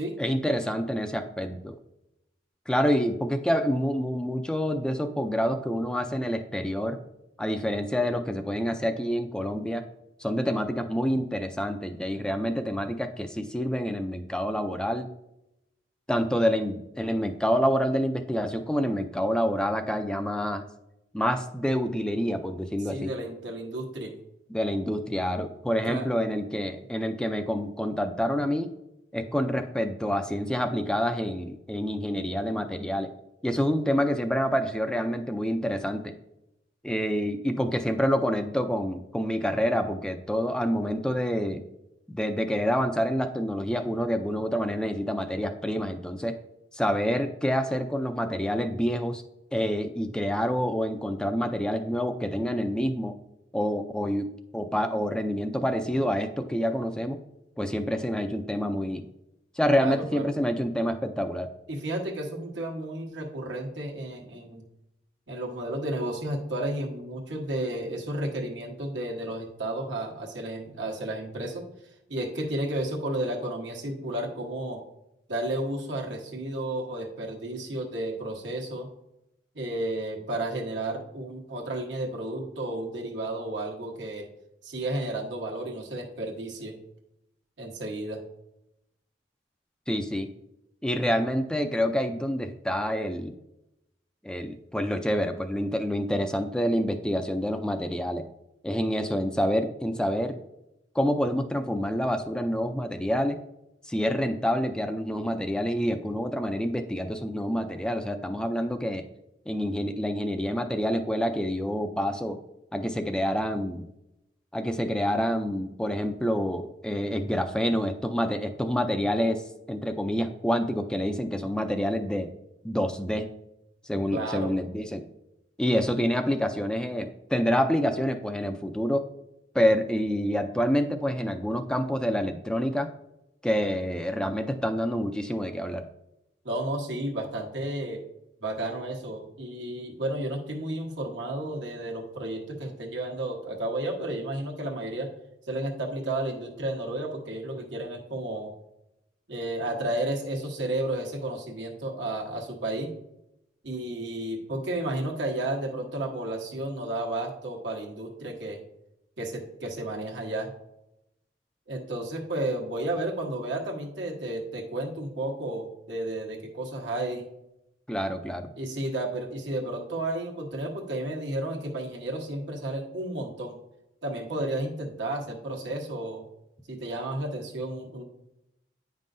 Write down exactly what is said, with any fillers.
Sí, es interesante en ese aspecto. Claro, y porque es que mu- mu- muchos de esos posgrados que uno hace en el exterior, a diferencia de los que se pueden hacer aquí en Colombia, son de temáticas muy interesantes, ya, y realmente temáticas que sí sirven en el mercado laboral, tanto de la in- en el mercado laboral de la investigación como en el mercado laboral acá ya más, más de utilería, por decirlo Sí, de la, así, de la industria. de la industria. Aro. Por Claro. ejemplo, en el que, en el que me con- contactaron a mí es con respecto a ciencias aplicadas en, en ingeniería de materiales. Y eso es un tema que siempre me ha parecido realmente muy interesante. Eh, y porque siempre lo conecto con, con mi carrera, porque todo al momento de, de, de querer avanzar en las tecnologías, uno de alguna u otra manera necesita materias primas. Entonces, saber qué hacer con los materiales viejos eh, y crear o, o encontrar materiales nuevos que tengan el mismo o, o, o, pa- o rendimiento parecido a estos que ya conocemos, pues siempre se me ha hecho un tema muy, o sea, realmente Claro, siempre claro. se me ha hecho un tema espectacular. Y fíjate que eso es un tema muy recurrente en, en- en los modelos de negocios actuales y en muchos de esos requerimientos de, de los estados a- hacia las, em- hacia las empresas. Y es que tiene que ver eso con lo de la economía circular, cómo darle uso a residuos o desperdicios de procesos eh, para generar un- otra línea de producto o un derivado o algo que siga generando valor y no se desperdicie enseguida. Sí, sí. Y realmente creo que ahí es donde está el El, pues lo chévere, pues lo, inter- lo interesante de la investigación de los materiales es en eso, en saber, en saber cómo podemos transformar la basura en nuevos materiales, si es rentable crear los nuevos materiales y de alguna u otra manera investigando esos nuevos materiales. O sea, estamos hablando que en ingen- la ingeniería de materiales fue la que dio paso a que se crearan, a que se crearan, por ejemplo, eh, el grafeno, estos, mate- estos materiales, entre comillas, cuánticos que le dicen que son materiales de dos D según, según Claro. les dicen. Y eso tiene aplicaciones, eh, tendrá aplicaciones pues en el futuro, pero, y actualmente pues en algunos campos de la electrónica que realmente están dando muchísimo de qué hablar. No, no, sí, bastante bacano eso. Y bueno, yo no estoy muy informado de, de los proyectos que se estén llevando a cabo allá, pero yo imagino que la mayoría se les está aplicado a la industria de Noruega porque ellos lo que quieren es como eh, atraer es- esos cerebros, ese conocimiento a, a su país. Y porque me imagino que allá de pronto la población no da abasto para la industria que, que se, que se maneja allá. Entonces, pues voy a ver, cuando vea también te, te, te cuento un poco de, de, de qué cosas hay. Claro, claro. Y si de, y si de pronto hay oportunidades, porque a mí me dijeron que para ingenieros siempre salen un montón. También podrías intentar hacer procesos, si te llama más la atención,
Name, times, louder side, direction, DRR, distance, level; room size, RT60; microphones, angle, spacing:
voice 1, 0.2-1.8 2.7-7.0 7.4-9.8 10.2-15.1 16.1-20.6 21.1-23.1 24.5-28.7 29.1-33.1 33.4-36.1 36.8-41.6 42.1-46.4 46.7-49.2 49.5-53.2 53.5-57.2 57.6-59.0 59.6-61.5 89.9-90.3 90.8-93.3 94.2-98.2 98.6-100.4 100.9-103.4 103.8-109.0 109.5-112.4 112.7-113.8 114.5-122.3 122.6-123.3 123.9-125.1 125.6-129.1 129.5-132.9 133.4-135.8 167.9-168.5, equal, 5° left, 6 dB, 0.4 m, -27 dB
voice 2, 22.9-24.1 25.8-26.1 59.8-60.3 61.7-64.6 65.3-71.7 72.1-74.8 75.3-78.9 79.5-84.3 84.6-86.8 87.6-88.2 124.1-124.5 136.4-138.0 138.4-145.1 145.5-148.5 149.3-152.9 153.6-158.6 159.2-160.5 161.7-167.3 168.6-173.6 174.0-176.3 176.7-178.0, right 1 dB, 80° right, -1 dB, 1.3 m, -32 dB
9.1 x 5.4 x 2.6 m, 0.85 s
head